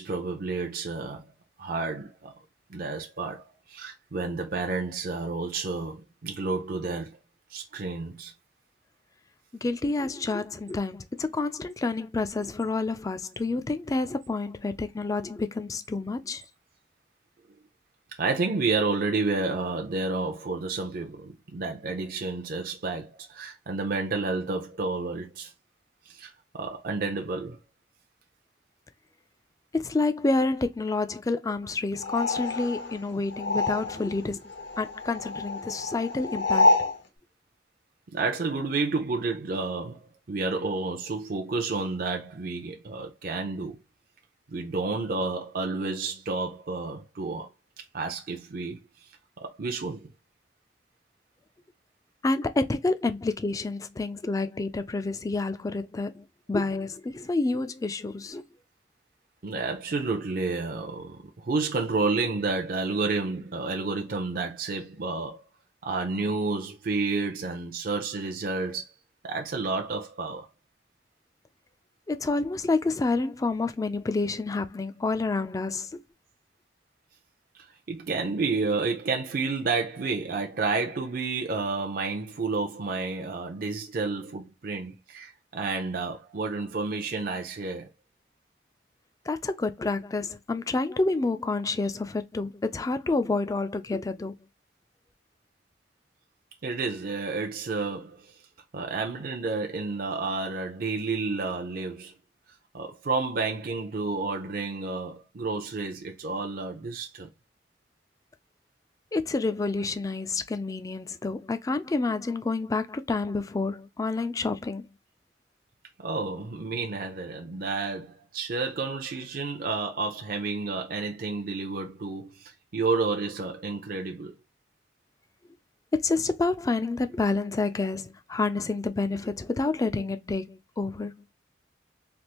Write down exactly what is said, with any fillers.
Probably it's uh, hard, uh, the part when the parents are also glued to their screens. Guilty as charged sometimes. It's a constant learning process for all of us. Do you think there's a point where technology becomes too much? I think we are already where, uh, there are for the some people that addictions aspects and the mental health of toll it's uh, undeniable. It's like we are in technological arms race, constantly innovating without fully dis- uh, considering the societal impact. That's a good way to put it. Uh, we are all so focused on that we uh, can do. We don't uh, always stop uh, to uh, ask if we uh, we should. And the ethical implications, things like data privacy, algorithm bias, these are huge issues. Absolutely. Uh, who's controlling that algorithm? Uh, algorithm that shape uh, our news feeds and search results. That's a lot of power. It's almost like a silent form of manipulation happening all around us. It can be. Uh, it can feel that way. I try to be uh, mindful of my uh, digital footprint and uh, what information I share. That's a good practice. I'm trying to be more conscious of it too. It's hard to avoid altogether though. It is. Uh, it's uh, uh, embedded uh, in uh, our daily uh, lives. Uh, from banking to ordering uh, groceries, it's all uh, digital. It's revolutionized convenience though. I can't imagine going back to time before online shopping. Oh, me neither. That share conversation uh, of having uh, anything delivered to your door is uh, incredible. It's just about finding that balance, I guess, harnessing the benefits without letting it take over.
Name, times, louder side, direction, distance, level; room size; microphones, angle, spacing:
voice 1, 0.0-1.3 1.6-2.3 2.7-7.2 7.5-8.3 18.2-25.5 26.1-27.6 38.1-43.8 44.5-47.5 47.9-48.8 49.4-50.1 59.4-65.4 65.8-68.9 69.2-70.5 77.9-87.9 96.6-98.3 98.7-102.1 102.7-107.3 116.0-124.4, right 3 dB, 50° right, 0.5 m, -30 dB
voice 2, 9.6-16.4 29.7-34.4 34.8-36.8 52.2-58.5 72.1-76.0 89.3-94.3 109.1-114.9 126.0-131.1, left 3 dB, 20° left, 0.3 m, -29 dB
viento largo, 32.0-34.2 34.5-37.0, left 3 dB, 80° left, 0.9 m, -27 dB
3.4 x 2.5 x 2.9 m
head